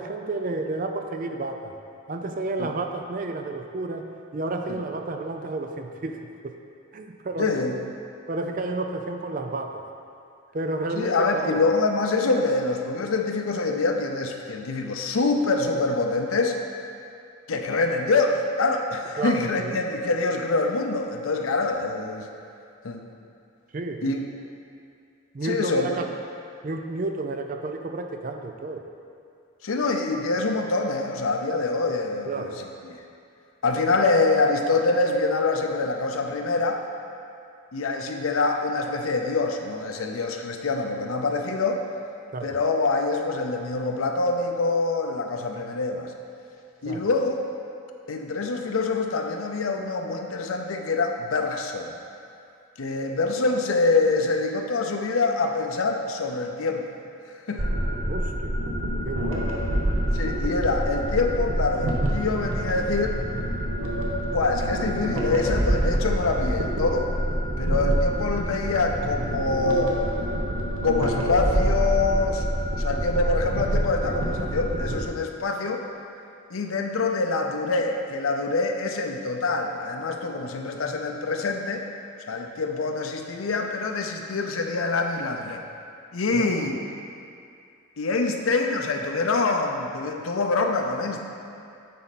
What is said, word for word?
La gente le, le da por seguir batas. Antes seguían las batas negras de los curas y ahora siguen las batas blancas de los científicos. Pero sí. Parece que hay una obsesión con las batas. Pero realmente... Sí, a ver, y luego además eso, que los propios científicos hoy en día tienes científicos súper, súper potentes que creen en Dios, claro, claro. Y creen en que Dios creó el mundo. Entonces, claro, es... Sí. Y... Newton, sí, era Newton era católico practicante y todo. Sí, no, y tienes un montón, ¿eh? O sea, a día de hoy... Eh, claro. Sí. Al final, eh, Aristóteles viene a hablar siempre de la causa primera, y ahí sí que da una especie de Dios, no es el Dios cristiano porque no ha aparecido, claro. Pero ahí es pues el demiurgo platónico, la causa primera y demás. Y claro. Luego, entre esos filósofos también había uno muy interesante que era Bergson, que Bergson se, se dedicó toda su vida a pensar sobre el tiempo. Hostia, qué bueno. Sí, y era el tiempo, claro, el tío venía a decir, guau, es que es difícil, de hecho me la pillé todo. Pero el tiempo lo veía como, como espacios, o sea, el tiempo, por ejemplo, el tiempo de esta conversación, eso es un espacio, y dentro de la durée, que la durée es el total. Además, tú, como siempre estás en el presente, o sea, el tiempo no existiría, pero de existir sería el año y la durée. Y, y Einstein, o sea, tuvieron, tuvo bronca con Einstein.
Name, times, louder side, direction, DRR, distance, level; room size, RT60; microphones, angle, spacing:
voice 1, 0.0-1.7 2.1-4.1 4.3-6.5 6.9-7.5 8.3-9.8 10.5-11.6 19.2-19.8 23.7-24.2 25.3-26.1 26.6-28.8 32.3-32.6 42.3-42.6 46.8-47.0 58.0-58.6 59.0-59.6 86.3-86.7, right 2 dB, 40° right, 5 dB, 0.4 m, -31 dB
voice 2, 7.4-7.8 10.9-16.6 17.5-22.3 22.8-23.0 24.0-24.2 25.4-26.0 29.6-32.9 33.6-36.8 37.7-41.8 42.4-46.1 46.8-47.4 48.1-51.9 52.8-56.8 57.5-57.7 60.1-63.2 64.3-67.1 67.6-69.9 70.8-72.4 72.8-75.8 76.5-81.8 82.3-85.6 86.1-86.8 88.0-91.2, left 3 dB, 85° left, 3 dB, 0.6 m, -25 dB
sound 1, 57.6-75.0, right 1 dB, 90° right, 1.0 m, -26 dB
9.3 x 4.3 x 4.1 m, 2.5 s
head